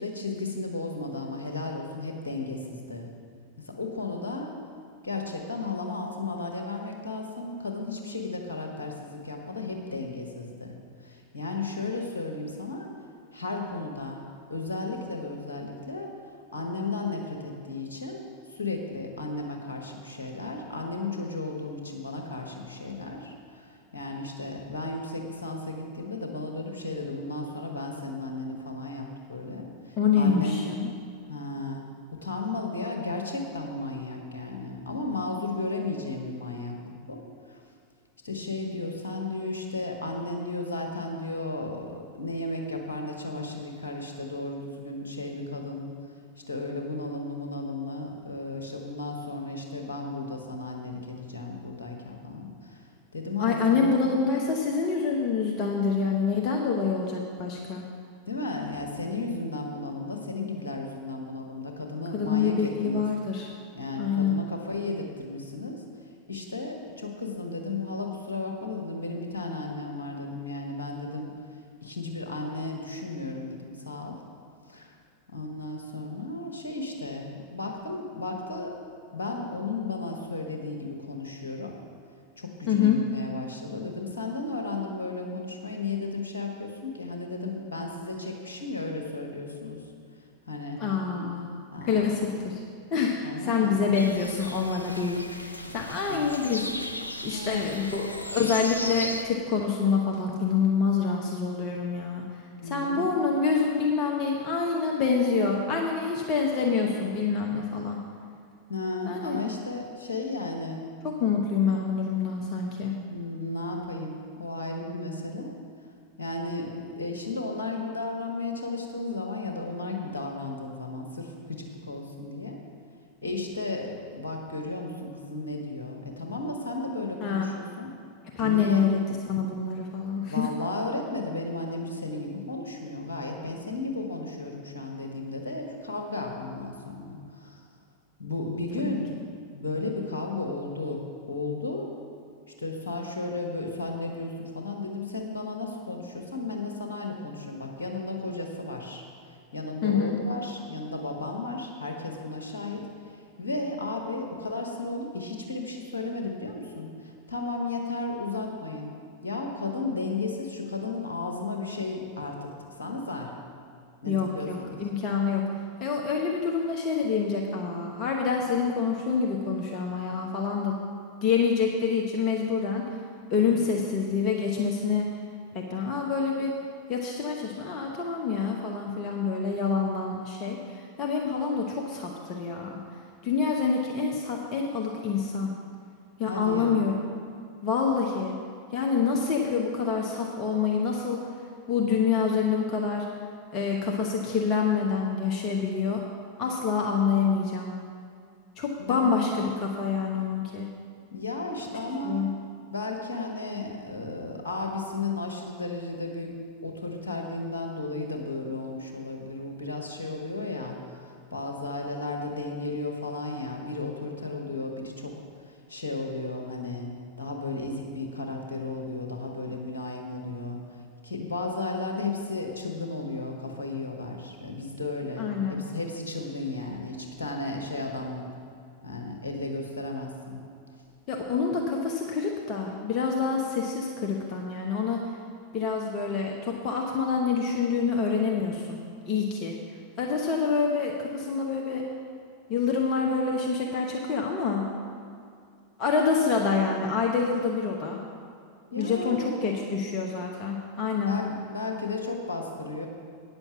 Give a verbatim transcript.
çizgisini bozmadı ama helal olsun, hep dengesizdi. Mesela o konuda gerçekten ağlama altın madalya vermek lazım. Kadın hiçbir şekilde karaktersizlik yapmadı, hep dengesizdi. Yani şöyle söyleyeyim sana, her konuda özellikle ve özellikle annemden nefret ettiği için sürekli anneme karşı bir şeyler, annemin çocuğu olduğum için bana karşı bir şeyler. Yani işte ben yüksek lisansa gittiğimde de bana böyle bir şey dedi, bundan sonra ben senin anneni falan yaptı böyle. O neymiş ya? Ha, utanmadı ya, gerçekten manyak yani. Ama mazur göremeyeceğim bir manyak bu. İşte şey diyor, sen diyor işte annen diyor zaten diyor ne yemek yapar ne çamaşır yıkar, işte doğru düzgün şey bir kadın. İşte öyle bunalımlı bunalımlı, işte bundan sonra işte ben burada sana annelik edeceğim buradayken falan. Dedim, ay annem bunalımdaysa sizin yüzünüzdendir yani, neyden dolayı olacak başka? Değil mi? Yani senin yüzünden bunalımda, senin gibiler yüzünden bunalımda. Kadının, Kadının bir bilgi vardır. Yani kadına kafayı yedirtmişsiniz. İşte çok kızdım, dedim hala kusura bakma dedim, benim bir tane annem var dedim, yani ben dedim ikinci bir anne düşünmüyorum dedim, sağ ol. Ondan sonra şey işte baktım, baktı ben onun bana söylediği gibi konuşuyorum. Çok güçlenmeye başladı. Dedim senden öğrendim böyle konuşmayı, niye dedim şey yapıyorsun ki? Hani dedim ben size çekmişim ya, öyle söylüyorsunuz. Hani. Aa, klasiktir. Sen bize benziyorsun, onlara değil. Sen aynı biz. İşte bu özellikle tip konusunda falan inanılmaz rahatsız oluyorum ya. Sen burnun, gözün bilmem neyin aynı benziyor. Annene hiç benzemiyorsun bilmem ne falan. Ha, yani işte şey yani. Çok mu mutluyum ben bu durumdan sanki? Ne yapayım? O ayrı bir mesele. Yani e, şimdi onlar gibi davranmaya çalıştığım zaman ya da onlar gibi davrandığı zaman sırf gıcıklık olsun diye. E işte bak görüyor musun kızım ne diyor? E tamam da sen de böyle konuşuyorsun. Hep annene öğretti sana bunları falan. Vallahi öğretmedi. Benim annem hiç senin gibi konuşmuyor. Gayet ben senin gibi konuşuyorum şu an dediğimde de kavga. Bu bir gün böyle bir kavga oldu. Oldu. İşte sen şöyle böyle, sen ne diyorsun falan dedim. Sen bana nasıl konuşuyorsan ben de sana aynı konuşuyorum. Bak yanında kocası var. Yanında oğlu var. Yanında babam var. Herkes buna şahit. Ve abi o kadar sinirli ki hiçbiri bir şey söylemedi biliyor musun? Tamam yeter uzatmayın. Ya kadın dengesiz, şu kadının ağzına bir şey artık tıksanıza. Yok yok imkanı yok. E o öyle bir durumda şey de diyecek, aa harbiden senin konuştuğun gibi konuşuyor ama ya falan da diyemeyecekleri için mecburen ölüm sessizliği ve geçmesini bekler. Aa böyle bir yatıştırmaya çalışma. Aa tamam ya falan filan böyle yalandan şey. Ya benim halam da çok saptır ya. Dünya üzerindeki en saf, en alık insan. Ya anlamıyorum. Vallahi yani nasıl yapıyor bu kadar saf olmayı, nasıl bu dünya üzerinde bu kadar e, kafası kirlenmeden yaşayabiliyor? Asla anlayamayacağım. Çok bambaşka bir kafa yani onunki. Ya işte ama belki hani e, abisinin aşırı derecede bir otoriterliğinden dolayı da böyle olmuş olabilir. Bu biraz şey oluyor ya, bazı ailelerde dengeliyor falan ya. Biri otoriter oluyor, biri çok şey oluyor hani daha böyle ezik bir karakteri oluyor, daha böyle mülayim oluyor. Ki bazı ailelerde hepsi çılgın oluyor, kafayı yiyorlar. Yani bizde öyle. Aynen. Hepsi, hepsi çılgın yani. Hiçbir tane şey adam yani elde gösteremezsin. Ya onun da kafası kırık da biraz daha sessiz kırıktan yani ona biraz böyle topu atmadan ne düşündüğünü öğrenemiyorsun. İyi ki. Arada sırada böyle bir kafasında böyle bir yıldırımlar böyle şimşekler çakıyor ama arada sırada yani ayda yılda bir o da. Bir jeton çok geç düşüyor zaten. Aynen. Belki de çok bastırıyor.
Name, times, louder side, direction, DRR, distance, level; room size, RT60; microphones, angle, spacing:
voice 1, 0.0-3.1 3.8-4.5 5.0-10.8 11.0-12.9 13.3-14.2 14.5-16.1 16.5-18.2 18.5-30.6 31.3-36.7 37.1-37.6 38.2-45.9 46.5-52.8 53.1-54.0 58.3-63.0 63.7-65.8 66.3-71.3 71.8-74.2 74.7-75.0 75.3-78.8 79.1-81.7 82.4-89.8 90.5-90.8 91.1-91.3 91.7-92.0 93.2-93.8 96.1-96.3 97.3-97.7 102.6-103.1 108.7-110.9 113.1-115.6 116.2-116.7 117.0-122.6 123.2-127.9 128.4-128.8 130.2-137.6 138.2-139.1 139.5-141.0 141.3-141.9 142.6-158.9 159.2-162.5 162.8-163.3 164.0-164.7 173.4-173.6 186.3-186.8 198.8-199.3 201.1-202.2 202.7-206.4 206.6-216.9 217.2-228.3 228.8-230.4 248.7-249.4 251.0-252.9, left 3 dB, 70° left, 2 dB, 1.4 m, -34 dB
voice 2, 30.0-30.9 53.4-57.8 62.1-63.5 64.0-64.4 82.7-83.0 90.8-91.5 91.8-92.6 92.9-93.1 93.4-96.7 97.2-102.2 102.7-108.0 109.1-109.4 111.2-112.9 127.2-127.5 128.4-129.0 129.3-130.5 138.8-138.9 149.8-150.2 164.1-165.4 165.8-170.7 171.2-172.8 173.3-175.1 175.5-176.5 176.9-182.8 183.2-185.5 186.2-186.9 187.6-188.3 188.7-191.2 191.7-193.1 193.5-196.0 196.4-197.7 198.6-200.7 202.0-202.3 225.2-225.6 231.1-235.0 235.5-239.6 240.0-241.8 242.5-244.6 245.8-248.0 248.7-251.1, left 5 dB, 35° left, 0 dB, 1.0 m, -26 dB
sound 1, 93.9-99.2, left 1 dB, 85° left, 0.5 m, -36 dB
9.3 x 6.9 x 7.1 m, 2.3 s
figure-of-eight pair, 90°, 0 cm